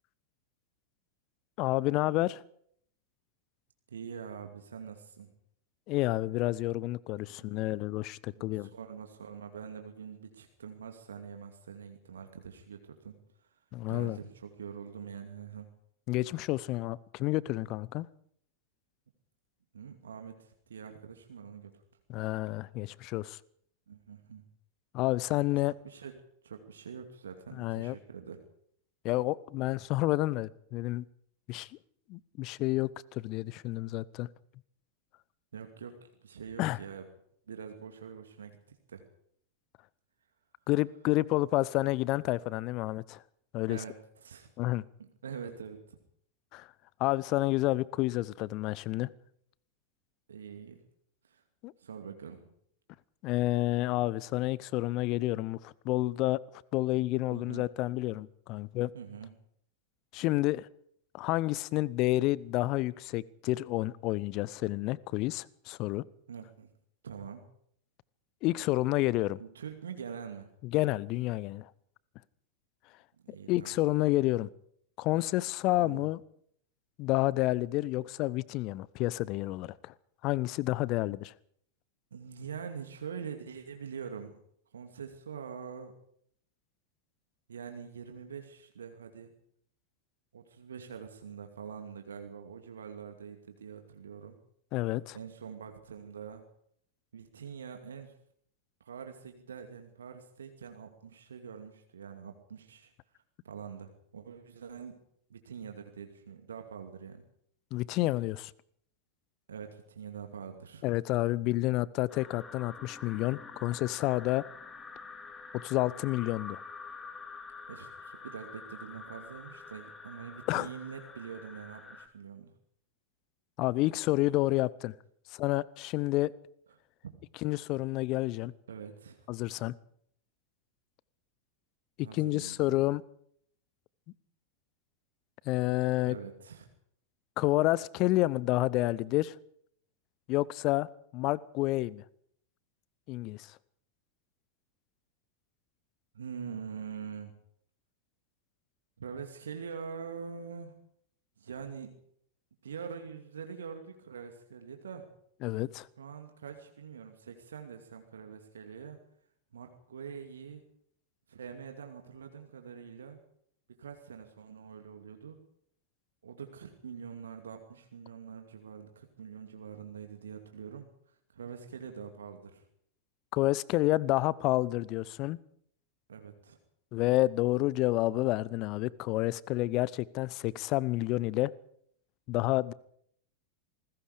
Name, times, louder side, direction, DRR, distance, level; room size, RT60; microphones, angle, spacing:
voice 1, 1.6-2.4 5.9-8.7 13.7-14.2 16.1-18.1 22.1-23.4 24.9-25.7 27.5-28.0 29.0-31.1 31.5-31.7 32.1-34.3 36.6-36.8 40.7-43.2 43.5-43.8 44.6-44.8 46.5-46.7 47.0-49.1 51.6-51.7 53.2-58.9 60.1-60.7 61.1-66.0 68.4-69.4 70.6-71.7 73.5-74.5 75.0-76.2 77.0-79.9 80.2-81.3 94.7-95.2 107.7-108.5 110.8-114.4 115.5-116.6 120.5-120.7 123.6-124.9 125.3-126.3 127.4-128.5 129.3-129.8 132.0-133.0 135.4-136.2 137.4-139.4 140.3-140.9 141.1-142.0 143.1-143.6 155.4-155.9 173.3-175.4 176.9-181.5 182.3-182.7, left 18 dB, 40° left, 23 dB, 0.8 m, -29 dB
voice 2, 3.9-5.3 7.4-7.7 8.4-13.1 13.9-15.7 19.7-21.8 23.9-24.4 25.8-26.1 26.4-28.4 35.5-37.0 37.5-38.5 38.9-39.0 43.7-44.5 45.0-46.0 50.3-50.8 51.2-51.4 51.8-52.4 57.3-57.7 58.9-59.3 66.3-66.7 67.0-67.4 69.4-70.5 73.2-73.7 75.8-76.0 82.1-84.4 84.7-85.9 87.5-89.3 90.3-94.4 95.1-96.4 97.1-98.1 98.8-102.9 103.4-105.0 105.3-107.2 109.5-110.8 117.7-122.5 127.0-127.2 128.7-129.3 132.0-132.8 136.1-136.7 146.1-147.3 149.0-150.7 151.4-151.9 152.6-155.1 156.0-159.0 159.5-160.6 161.3-163.2 163.8-165.4 166.2-170.9 171.3-172.6 176.1-176.6, right 7 dB, 65° right, 5 dB, 2.4 m, -44 dB
sound 1, 112.1-122.1, left 4 dB, 20° left, 2.6 m, -47 dB
27.5 x 20.0 x 5.1 m, 0.68 s
figure-of-eight pair, 90°, 0 cm